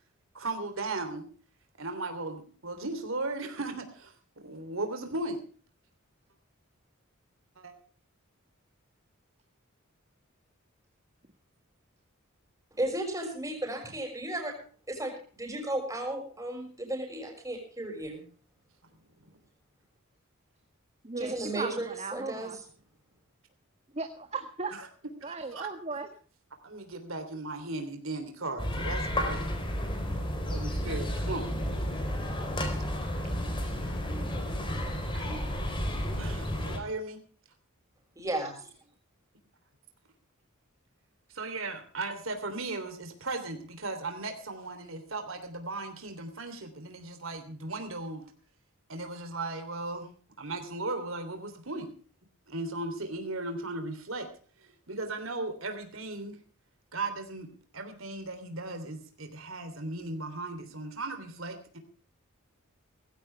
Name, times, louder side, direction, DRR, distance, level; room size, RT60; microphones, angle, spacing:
voice 1, 0.3-1.3 1.8-5.4 7.6-7.7 19.2-19.3 24.8-24.9 25.2-25.7 26.6-29.4 30.4-31.7 35.1-35.3 36.2-37.2 41.3-48.2 48.9-50.1 50.4-51.9 52.5-54.3 54.6-56.4 56.9-57.5 57.7-61.8, right 2 dB, 70° right, 7 dB, 3.2 m, -37 dB
voice 2, 12.8-14.6 14.9-15.1 15.4-18.2 21.2-22.5 38.2-38.7, right 1 dB, 15° right, 3 dB, 6.1 m, -34 dB
voice 3, 21.0-22.6 23.9-24.7 25.2-26.1 34.8-34.9 35.2-35.6, right 4 dB, 30° right, 5 dB, 1.6 m, -37 dB
square yard atmosphere, 28.6-36.8, equal, 25° left, 4.2 m, -32 dB
18.5 x 16.0 x 3.4 m, 0.43 s
head